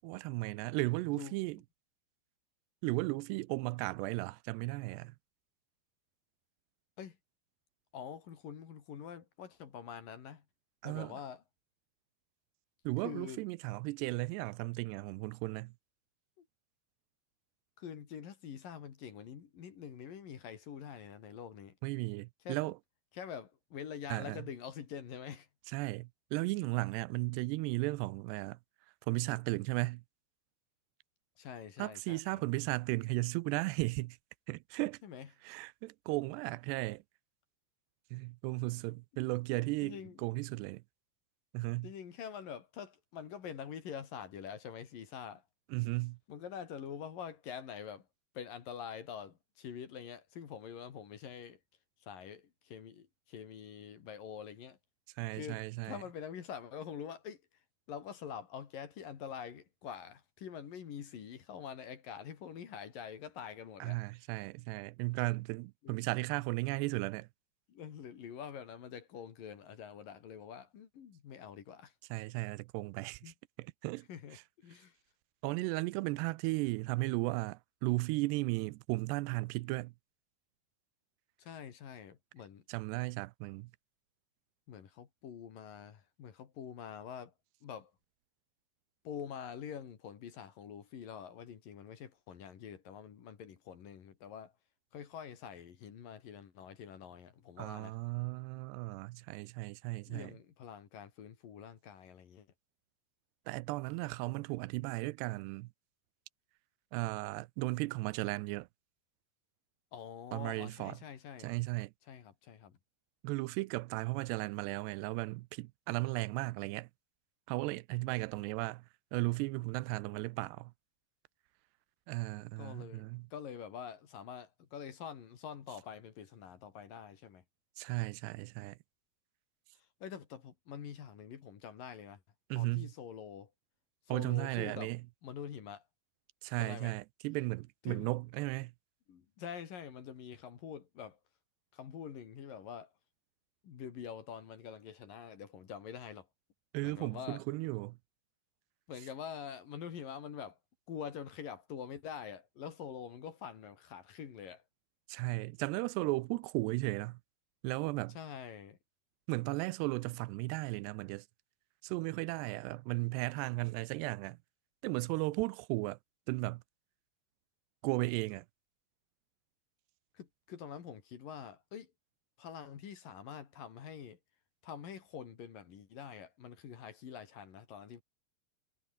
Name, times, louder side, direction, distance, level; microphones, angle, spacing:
voice 1, 0.0-1.6 2.8-5.2 10.8-11.2 12.8-15.7 21.8-22.8 24.1-24.5 25.7-28.6 29.1-30.0 31.8-34.2 34.5-35.0 35.4-37.0 38.1-40.8 41.5-41.9 45.7-46.2 55.2-56.0 63.8-67.3 72.1-74.1 74.3-74.4 75.4-79.9 82.7-83.7 97.6-100.3 103.5-105.7 106.9-108.7 110.3-111.0 111.4-111.9 113.2-116.9 117.5-118.9 119.1-120.7 122.1-123.3 127.8-128.8 132.5-132.9 134.1-135.0 136.4-138.7 146.7-148.0 155.1-157.2 157.6-158.2 159.3-161.3 161.8-164.4 164.8-166.0 166.3-166.6 167.8-168.5, right 22 dB, 85° right, 2.7 m, -35 dB
voice 2, 7.9-10.4 10.8-11.4 13.0-13.4 16.4-16.5 17.8-21.8 22.5-22.6 23.1-25.5 31.4-32.4 35.0-35.3 39.8-40.2 41.8-45.4 46.3-48.1 48.3-51.6 52.0-54.8 55.3-57.4 57.9-64.0 65.8-66.0 67.7-71.9 73.2-73.3 74.1-75.0 81.4-82.6 84.7-87.3 87.6-87.9 89.0-94.5 94.9-98.0 100.1-102.5 109.9-111.5 112.1-112.8 122.6-127.4 130.0-132.2 132.6-133.5 134.1-134.9 135.2-135.8 136.6-137.0 137.9-138.1 139.1-141.2 141.7-142.9 143.6-146.3 146.8-147.4 148.9-150.6 150.9-154.6 158.1-158.8 170.1-171.9 172.4-174.2 174.6-178.0, left 8 dB, 60° left, 3.9 m, -46 dB
omnidirectional pair, 4.8 m